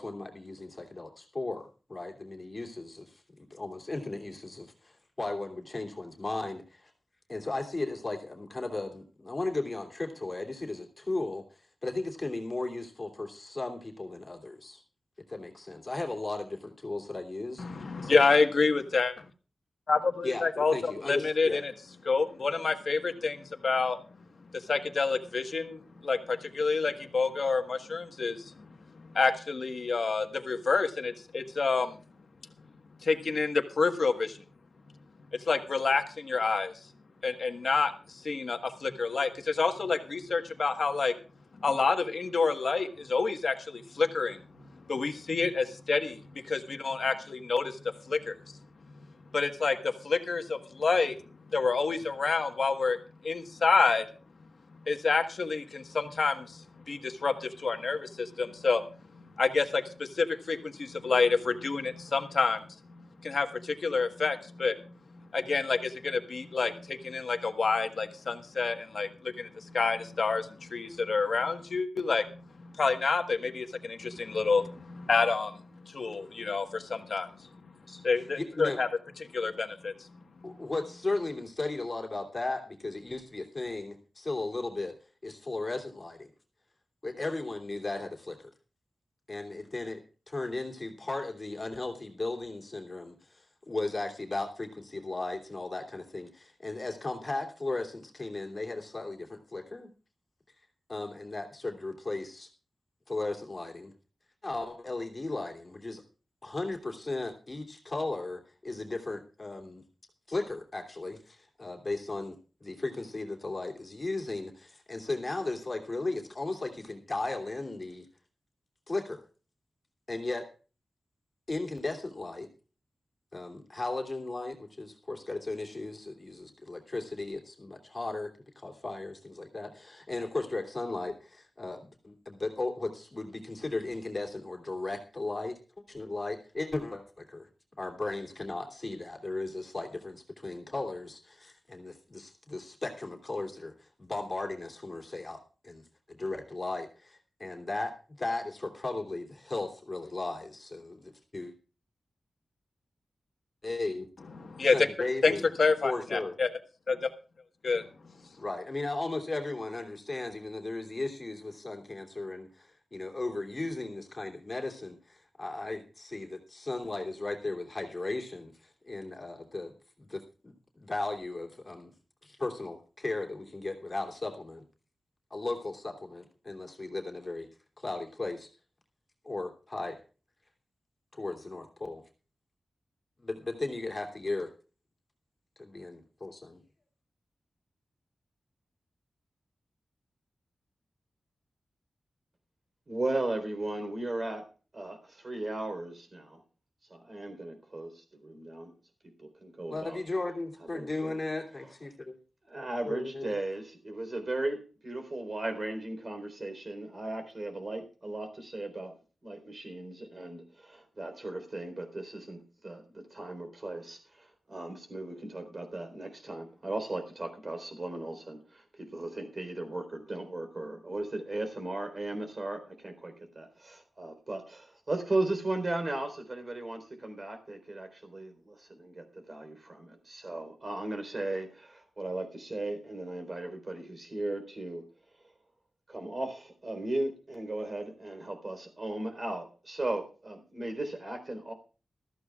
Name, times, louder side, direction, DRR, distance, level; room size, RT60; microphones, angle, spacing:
voice 1, 0.0-1.6 1.9-6.9 7.3-14.8 15.3-17.6 18.0-18.2 20.2-21.6 77.9-78.0 78.3-78.8 80.4-84.9 85.2-86.3 87.0-88.5 89.3-90.0 90.3-99.9 100.9-102.5 103.1-103.9 104.4-106.0 106.4-109.8 110.3-118.1 118.9-119.2 120.1-120.4 121.5-122.5 123.3-128.3 128.5-135.6 135.9-137.5 137.8-147.9 148.2-151.5 153.6-154.1 154.7-155.5 155.8-156.3 158.4-171.9 172.2-174.6 175.3-177.5 177.8-178.5 179.2-180.0 181.1-182.0 183.2-184.5 185.6-186.6 199.7-202.2 202.5-203.4, left 2 dB, 30° left, 1 dB, 3.0 m, -36 dB
voice 2, 17.6-19.1 19.9-21.7 22.0-24.0 24.5-28.5 29.0-31.9 33.0-34.4 35.4-36.7 37.2-41.1 41.6-44.4 44.9-46.2 46.5-47.8 48.1-48.4 49.3-51.2 51.5-53.0 53.2-54.1 54.9-58.9 59.1-62.6 62.9-77.3 77.9-78.9 79.3-79.9 80.4-80.6 154.4-154.8 155.2-156.5 156.9-157.1 157.6-157.8, left 4 dB, 60° left, 6 dB, 1.4 m, -28 dB
voice 3, 192.9-194.4 194.7-196.4 196.9-198.7 199.2-200.0 200.7-201.1 202.5-209.0 209.2-234.8 235.9-241.5, right 2 dB, 35° right, 6 dB, 4.0 m, -36 dB
20.5 x 14.0 x 2.4 m, 0.36 s
wide cardioid pair, 115°, 0 cm